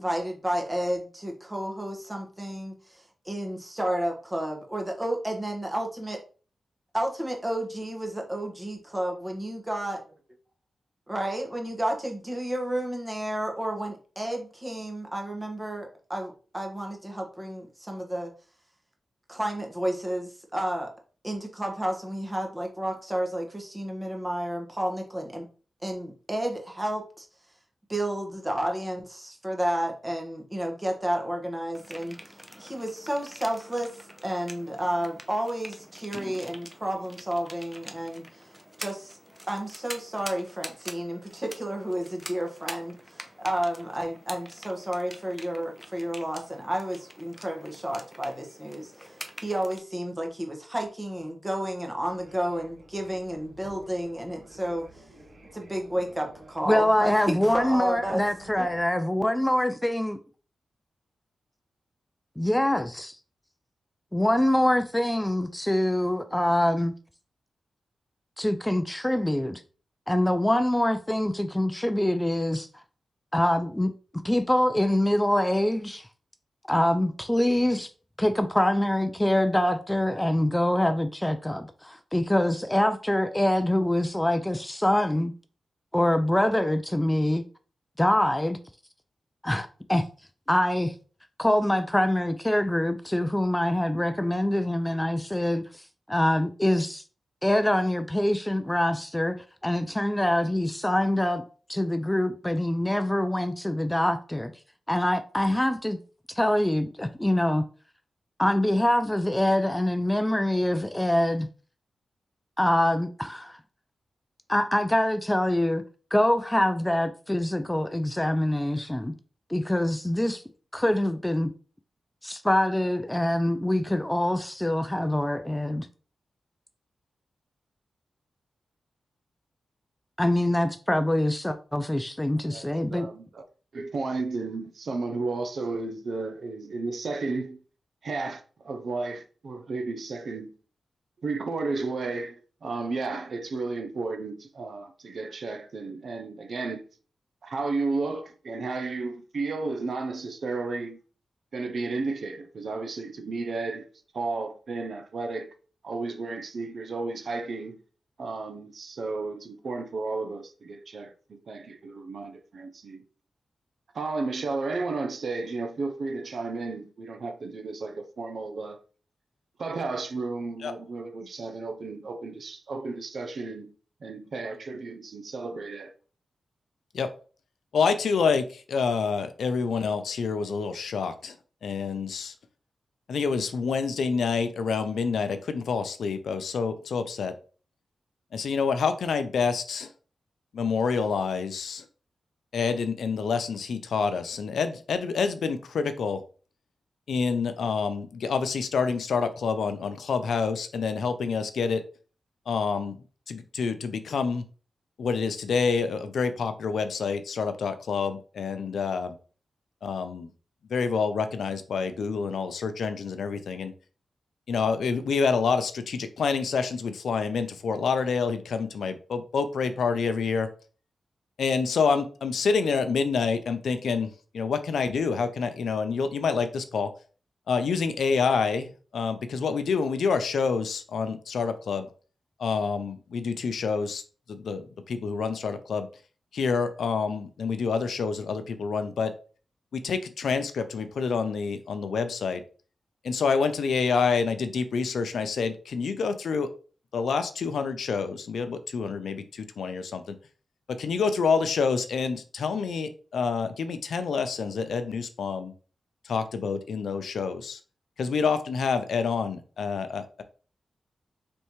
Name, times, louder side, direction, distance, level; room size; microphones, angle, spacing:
voice 1, 0.0-6.2 6.9-10.0 11.1-18.3 19.3-20.9 21.2-25.4 25.8-27.3 27.9-32.2 32.6-38.4 38.8-39.2 39.5-55.0 55.5-58.2 58.6-58.7, right 1 dB, 20° right, 1.5 m, -31 dB
sound 1, 31.8-49.8, equal, 5° right, 0.8 m, -45 dB
sound 2, 52.0-58.8, right 1 dB, 55° right, 1.7 m, -50 dB
voice 2, 56.7-60.2 62.4-63.2 64.1-66.9 68.4-69.6 70.1-72.8 73.3-73.9 74.2-76.1 76.7-77.9 78.2-85.3 85.9-87.4 88.0-88.6 89.4-90.1 90.5-90.9 91.4-97.0 97.4-99.4 99.6-101.4 101.7-104.5 104.9-106.0 106.3-107.7 108.4-111.5 112.6-113.6 114.5-115.8 116.1-119.1 119.5-120.4 120.7-121.5 122.2-125.9 130.2-133.1, left 1 dB, 15° left, 0.4 m, -24 dB
voice 3, 132.9-133.4 133.7-137.6 138.0-140.5 141.2-146.9 147.4-151.0 151.5-153.9 154.1-155.5 155.8-157.8 158.2-163.0 163.9-168.8 169.6-173.7 174.0-175.9, right 3 dB, 70° right, 0.7 m, -33 dB
voice 4, 177.7-181.4 181.6-182.3 183.1-187.3 188.3-189.9 190.5-191.8 192.5-196.2 197.1-201.8 202.5-203.0 203.3-204.4 205.0-209.2 209.8-210.3 210.7-213.7 214.5-220.5 221.4-226.9 227.5-231.9 232.4-234.0 234.3-235.9 236.3-239.1 239.7-242.4 243.0-246.5 246.9-250.2 250.8-255.5 256.0-257.6 258.0-260.2, left 5 dB, 85° left, 0.5 m, -27 dB
4.3 x 3.2 x 3.1 m
cardioid pair, 50°, 0 cm